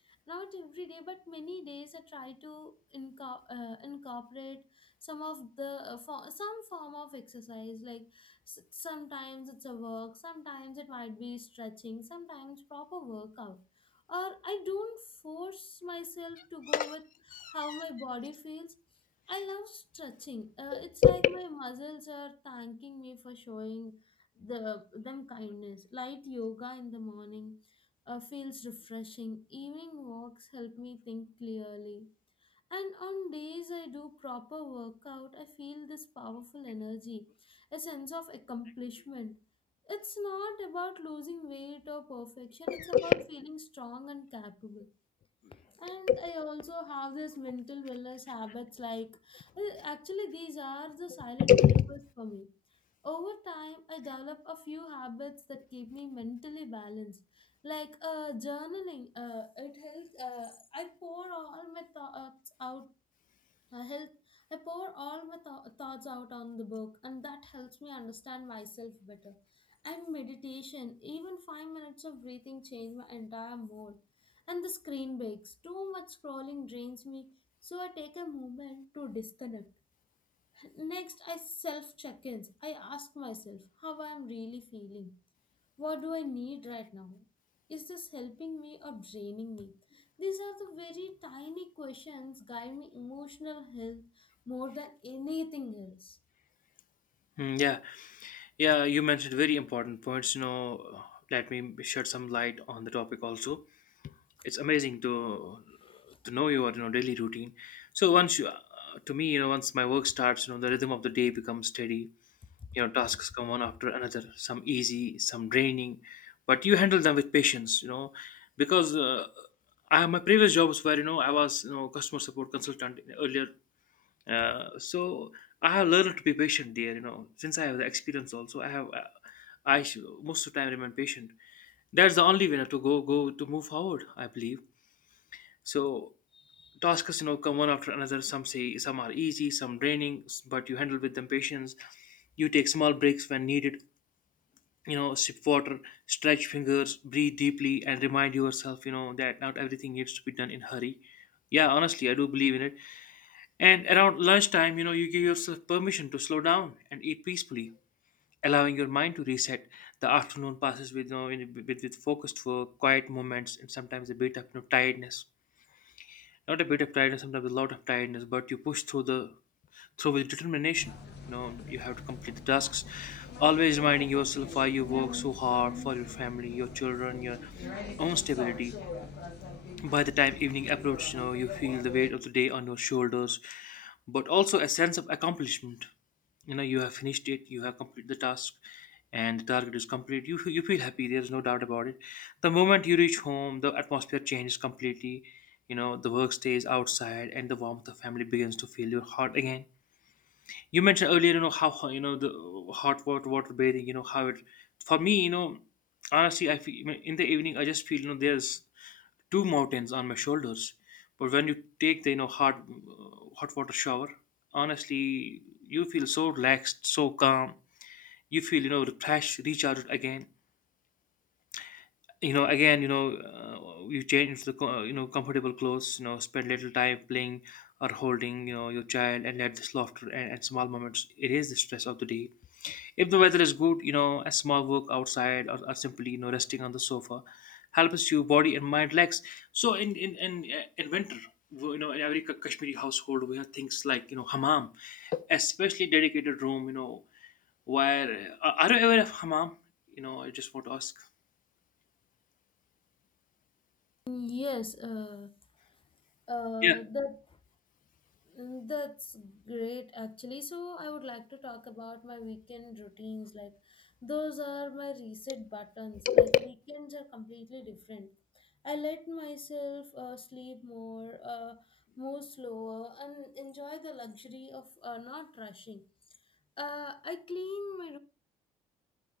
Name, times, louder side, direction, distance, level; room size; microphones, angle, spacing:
voice 1, 0.0-13.6 14.1-17.0 17.5-18.7 19.3-27.6 28.1-32.1 32.7-39.3 39.8-44.9 45.5-52.5 53.0-62.9 63.7-69.4 69.8-74.0 74.5-77.2 77.6-79.7 80.5-85.1 85.8-87.2 87.7-96.2 105.7-106.2 136.3-136.8 254.1-255.3 256.3-257.4 258.3-266.3 266.7-275.8 276.6-278.0, left 4 dB, 25° left, 1.1 m, -41 dB
voice 2, 20.7-21.2 42.7-43.1 46.1-46.2 51.4-51.8 97.4-103.6 104.4-105.6 106.2-112.1 112.7-119.5 119.9-123.5 124.3-131.3 131.5-131.7 131.9-134.6 135.3-136.1 136.8-143.8 144.8-151.2 151.5-157.7 158.4-165.2 166.0-169.3 169.7-170.9 171.3-177.5 178.0-178.7 179.8-185.9 186.5-187.7 188.0-195.3 195.7-199.6 200.5-205.6 206.1-209.0 209.3-214.2 214.5-215.4 215.7-217.5 217.8-220.2 221.5-221.8 222.2-232.3 232.6-247.3 247.7-249.5 250.0-251.0 256.6-256.8 266.1-266.3, left 10 dB, 45° left, 0.6 m, -29 dB
sound 1, 170.7-182.1, left 6 dB, 60° left, 1.8 m, -42 dB
12.5 x 8.0 x 3.5 m
hypercardioid pair, 50°, 19 cm